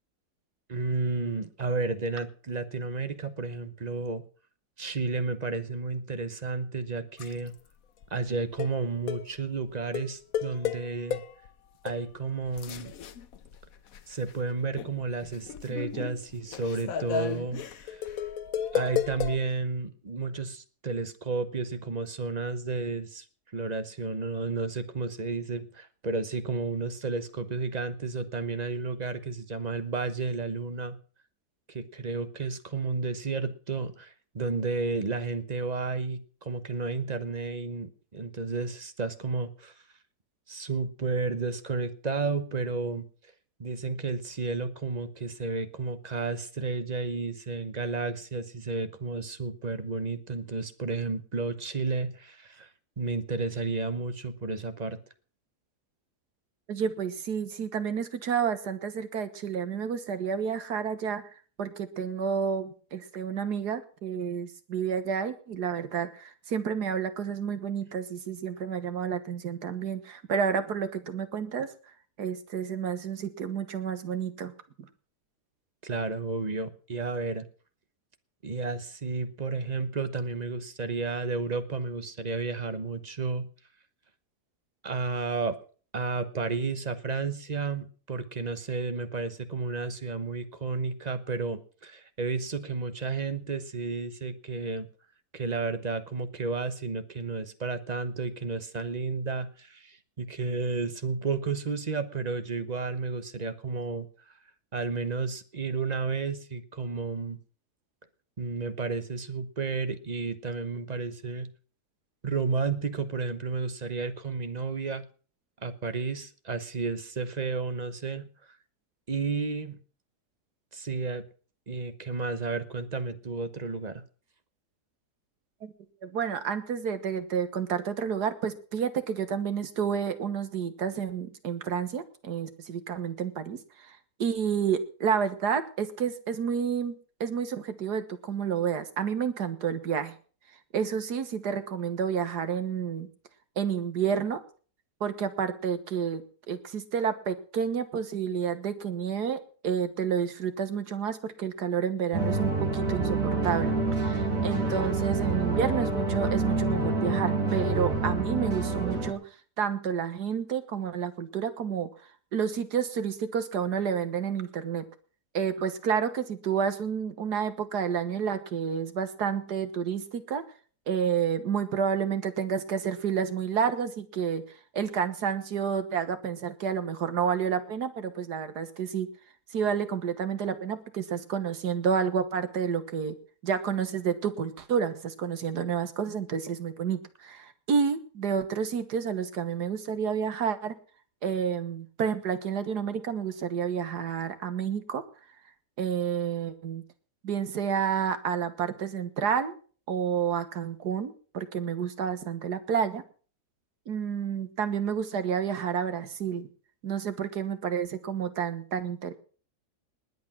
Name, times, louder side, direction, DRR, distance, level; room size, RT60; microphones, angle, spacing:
voice 1, 0.7-4.2 4.8-7.5 8.1-11.2 11.8-12.9 14.1-18.0 18.7-23.2 23.5-31.0 31.7-39.7 40.5-43.1 43.6-52.7 53.0-55.0 75.8-77.5 78.4-83.5 84.8-85.6 85.9-94.9 95.3-104.1 104.7-107.4 108.4-111.5 112.2-115.0 115.6-118.3 119.1-119.8 120.7-121.2 121.7-124.0, right 4 dB, 30° right, 11 dB, 1.0 m, -32 dB
sound 1, 7.2-7.5 8.0-8.1 8.6-8.8 9.1-9.3 9.9-11.5 11.9-12.0 12.5-14.3 14.6-19.4, left 8 dB, 65° left, 1.3 m, -33 dB
voice 2, 56.7-61.2 61.6-71.7 72.2-74.5 125.6-125.7 126.0-137.0 137.2-140.2 140.7-143.1 143.6-144.4 145.0-159.2 159.6-161.9 162.3-164.9 165.3-170.4 170.9-174.4 174.7-179.1 179.5-183.2 183.4-190.8 191.2-195.0 195.8-196.8 197.2-199.6 199.9-203.0 203.9-206.5 206.8-209.1, right 7 dB, 85° right, 11 dB, 1.9 m, -30 dB
sound 2, 152.1-159.1, right 3 dB, 55° right, 3.0 m, -27 dB
20.0 x 8.3 x 6.1 m, 0.42 s
omnidirectional pair, 1.7 m